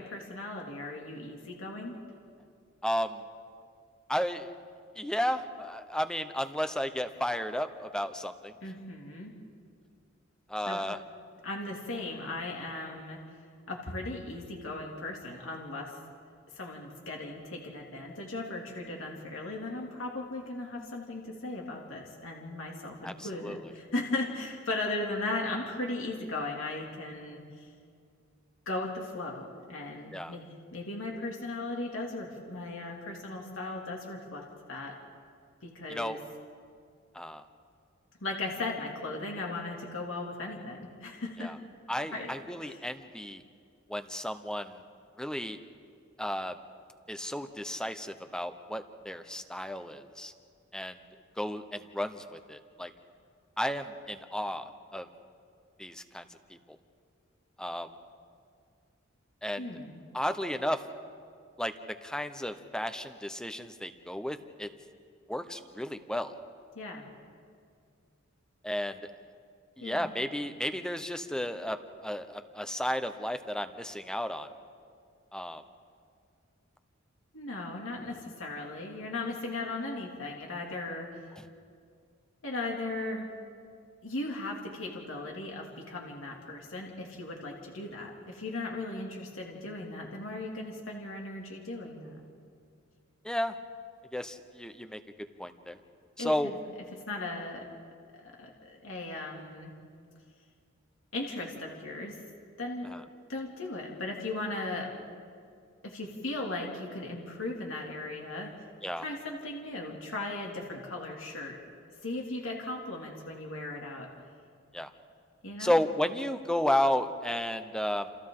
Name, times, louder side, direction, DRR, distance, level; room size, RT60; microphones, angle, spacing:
voice 1, 0.0-2.0 8.6-9.3 10.7-10.8 11.4-13.4 13.7-16.0 16.5-27.7 28.7-35.0 35.6-36.2 38.2-41.6 42.1-42.3 42.6-42.8 59.6-60.0 66.7-67.1 69.8-70.1 77.3-81.2 82.4-83.3 84.0-92.2 96.2-96.5 97.1-97.6 98.1-99.7 101.1-102.2 102.6-102.9 103.3-104.9 105.8-108.5 109.0-111.6 112.0-114.1 115.4-115.8, left 2 dB, 80° left, -1 dB, 2.6 m, -37 dB
voice 2, 2.8-3.2 4.1-4.5 5.0-8.5 10.5-11.0 23.0-23.6 30.1-30.4 35.9-36.2 37.1-37.4 41.4-41.6 41.9-43.4 43.9-44.8 45.2-45.6 46.2-46.6 47.1-50.3 50.7-51.0 51.4-52.9 53.6-54.6 54.9-55.1 55.8-56.2 56.5-56.6 57.6-57.9 59.4-59.7 60.1-60.8 61.6-61.7 62.0-64.7 65.3-66.3 68.6-69.0 69.8-74.5 75.3-75.6 93.2-93.6 94.1-95.0 95.4-95.8 96.2-96.5 102.8-103.0 108.8-109.1 114.7-114.9 115.6-118.1, left 1 dB, 5° left, 9 dB, 0.9 m, -33 dB
29.0 x 29.0 x 3.8 m, 2.2 s
head